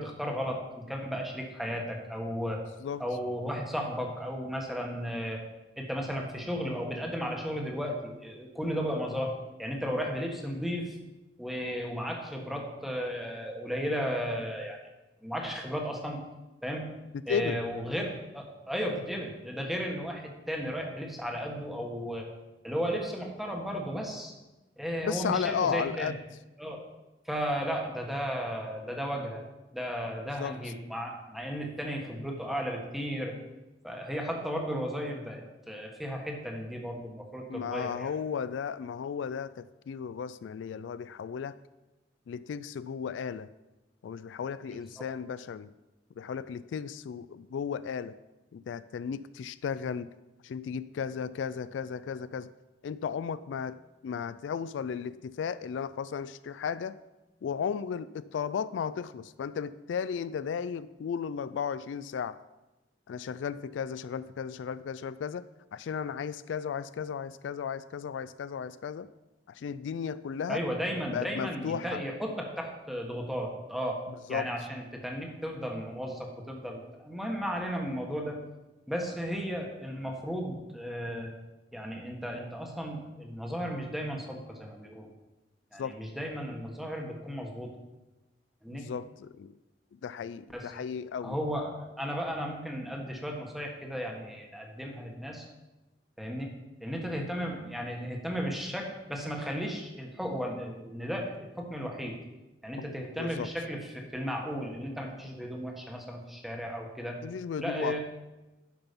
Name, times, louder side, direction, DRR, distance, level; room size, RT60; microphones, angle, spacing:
voice 1, 0.0-2.6 3.0-5.4 5.8-11.0 11.4-14.8 15.2-16.2 16.6-16.9 17.3-22.3 22.6-24.3 24.8-26.1 26.6-26.8 27.2-29.4 29.7-33.4 33.8-38.1 45.0-45.1 70.5-78.4 78.9-81.3 81.7-85.1 85.7-87.7 88.6-88.8 90.5-90.8 91.2-95.5 96.2-96.5 96.8-102.1 102.6-107.2 107.6-108.0, equal, ahead, 0 dB, 1.4 m, -34 dB
voice 2, 17.1-17.6 25.0-26.2 30.4-30.6 37.5-41.6 42.3-43.5 44.0-45.7 46.2-48.1 48.5-50.1 50.4-52.5 52.8-57.0 57.4-62.4 63.1-65.5 65.7-69.1 69.5-70.6 71.1-72.0 74.3-74.5 85.8-86.0 88.7-89.6 90.0-91.4 102.8-102.9 103.2-103.5 107.2-108.0, left 7 dB, 85° left, 15 dB, 0.3 m, -35 dB
11.0 x 6.0 x 5.2 m, 1.1 s
head